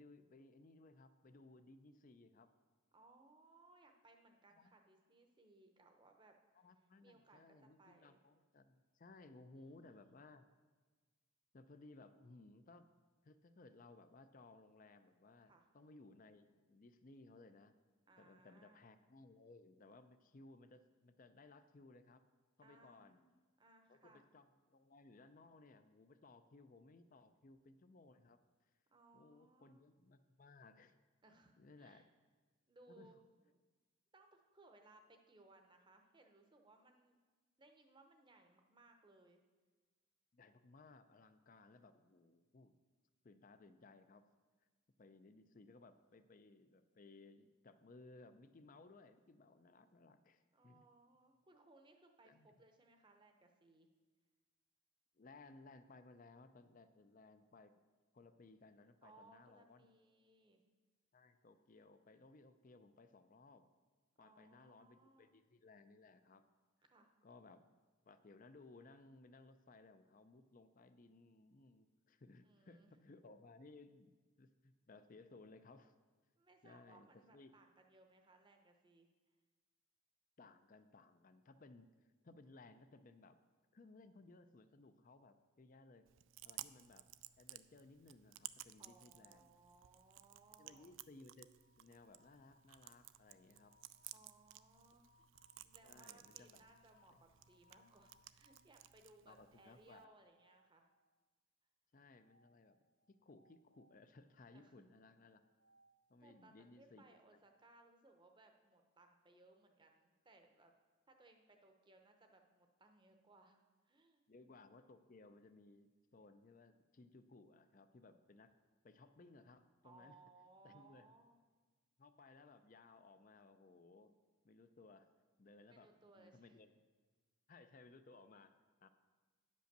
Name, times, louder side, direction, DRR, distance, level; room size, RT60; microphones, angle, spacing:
voice 1, 0.0-2.5 4.5-4.7 6.5-10.5 11.5-12.9 13.2-17.8 18.2-22.2 22.6-23.2 23.9-28.4 29.1-31.0 31.6-32.0 32.9-33.1 40.3-42.8 43.2-44.2 45.0-50.9 52.2-52.5 55.1-57.8 58.1-59.9 61.1-63.7 64.2-66.4 67.2-67.7 68.1-75.9 76.6-77.6 80.4-83.4 83.7-86.0 86.4-87.1 87.4-89.5 90.6-91.5 91.8-93.7 95.8-96.6 99.2-100.1 101.9-102.8 103.1-105.4 106.1-107.2 114.3-118.5 118.8-120.1 120.6-121.0 122.0-124.2 124.4-125.1 125.4-125.9 126.1-126.7 127.5-128.6 128.8-128.9, left 3 dB, 40° left, 11 dB, 0.4 m, -61 dB
voice 2, 2.9-6.3 7.0-8.2 9.6-10.1 15.5-15.6 18.1-18.8 22.6-23.3 23.6-24.2 28.9-29.8 31.2-32.0 32.7-33.2 34.1-37.2 37.6-39.4 50.5-53.9 59.0-60.6 64.2-65.3 66.8-67.1 72.4-72.9 76.4-79.1 88.8-90.9 94.1-95.1 95.6-100.9 104.5-104.9 106.2-110.7 111.1-114.2 119.8-121.4 125.7-126.6, right 2 dB, 20° right, 4 dB, 0.7 m, -66 dB
Chewing mastication, 86.1-100.1, right 15 dB, 60° right, 0.3 m, -57 dB
sound 1, 90.7-98.8 100.0-101.3 102.1-104.0 105.2-106.6, left 3 dB, 65° left, 1.2 m, -76 dB
10.0 x 5.3 x 6.6 m, 1.3 s
head